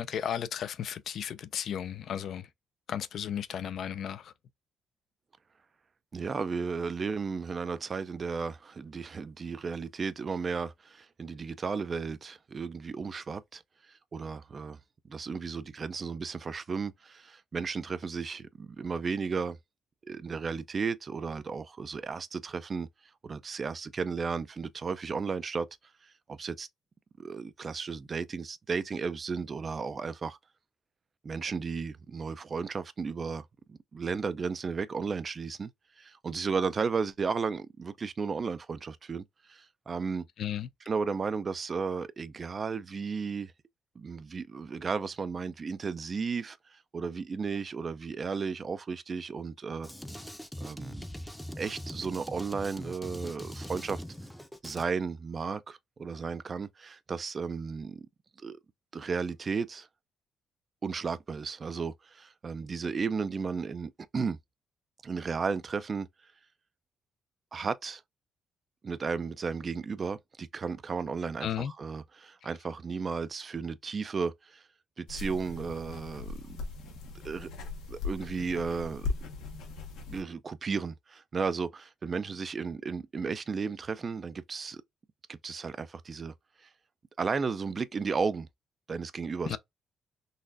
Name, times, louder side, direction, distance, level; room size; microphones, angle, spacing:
voice 1, 0.0-2.5 2.9-4.3 40.4-40.7 71.4-71.7 89.5-89.6, left 9 dB, 65° left, 0.4 m, -34 dB
voice 2, 6.1-13.6 14.1-14.8 15.1-19.6 20.0-22.9 23.2-25.7 26.0-26.7 27.2-30.4 31.2-35.7 36.0-40.3 40.9-43.5 44.0-49.9 50.6-51.1 51.6-54.0 54.6-58.1 58.4-58.6 58.9-59.9 60.8-64.4 65.0-66.1 67.5-68.0 68.8-74.6 75.0-76.6 77.2-77.5 77.9-79.1 80.1-84.8 85.3-86.3 86.6-86.7 87.2-88.5 88.9-89.6, right 5 dB, 40° right, 0.4 m, -34 dB
Drum kit, 49.8-54.8, equal, 5° left, 0.6 m, -42 dB
sound 1, 75.1-80.2, left 4 dB, 90° left, 1.1 m, -39 dB
4.0 x 2.4 x 2.5 m
cardioid pair, 90°, 0 cm